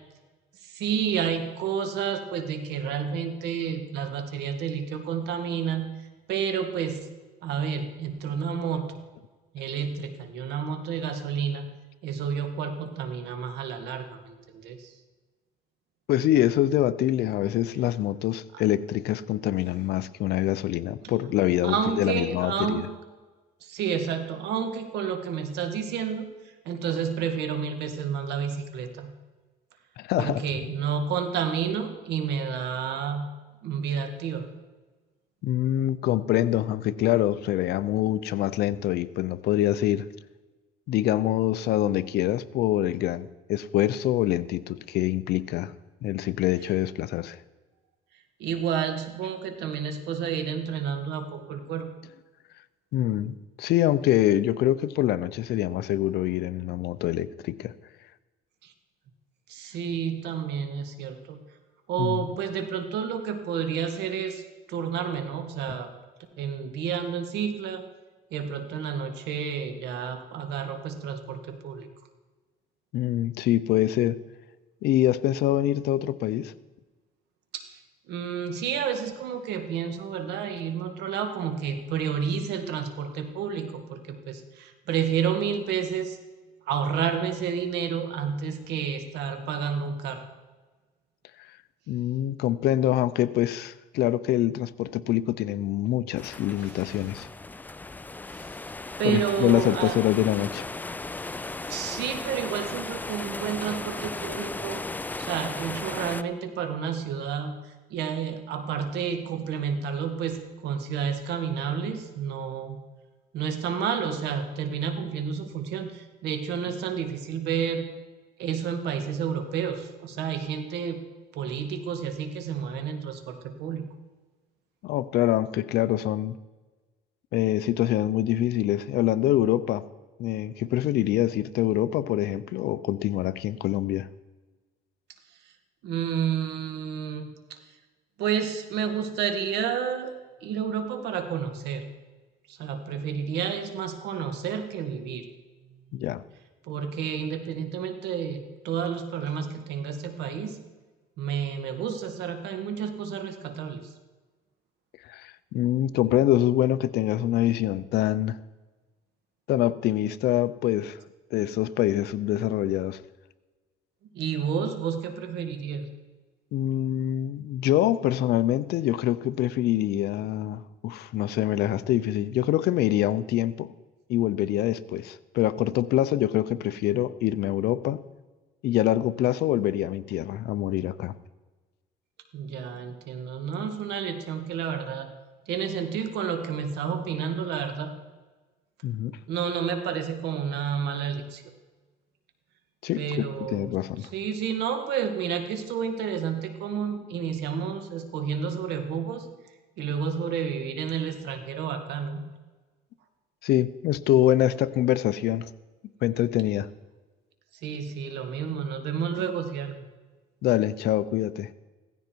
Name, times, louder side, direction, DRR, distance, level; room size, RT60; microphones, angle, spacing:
voice 1, 0.6-5.9 6.3-7.1 7.4-9.0 9.5-11.7 12.0-14.9 21.0-21.1 21.6-23.0 23.6-26.3 26.7-29.2 30.2-33.3 33.6-34.4 48.4-51.9 58.6-58.7 59.5-61.4 61.9-64.4 64.7-65.9 66.4-67.9 68.3-71.9 77.5-77.8 78.1-86.2 86.7-90.2 96.6-96.7 98.3-98.5 99.0-100.0 101.2-101.3 101.7-104.8 105.2-107.6 107.9-112.8 113.3-117.9 118.4-121.0 121.3-123.9 135.8-137.6 138.2-140.1 140.4-141.9 142.5-145.3 146.7-150.6 151.2-153.8 164.1-165.9 182.3-185.1 185.5-188.0 189.3-191.4 193.0-193.7 194.0-199.3 199.8-202.3 207.6-209.8, right 7 dB, 80° right, 8 dB, 2.0 m, -30 dB
voice 2, 16.1-22.8 30.0-30.4 35.4-40.1 40.9-45.7 46.0-47.4 52.9-57.7 62.0-62.2 72.9-74.2 74.8-76.5 91.9-97.3 99.0-100.7 124.8-126.4 127.3-129.8 130.2-134.1 145.9-146.2 155.1-158.4 159.5-161.0 161.3-163.0 166.5-173.7 174.1-178.0 178.6-181.1 188.8-189.2 192.8-193.0 193.5-194.1 203.4-205.5 206.0-206.7 210.4-211.5, left 13 dB, 75° left, 13 dB, 0.7 m, -25 dB
sound 1, 96.2-106.2, left 2 dB, 10° left, 0.4 m, -36 dB
16.0 x 14.5 x 4.6 m, 1.3 s
cardioid pair, 110°, 17 cm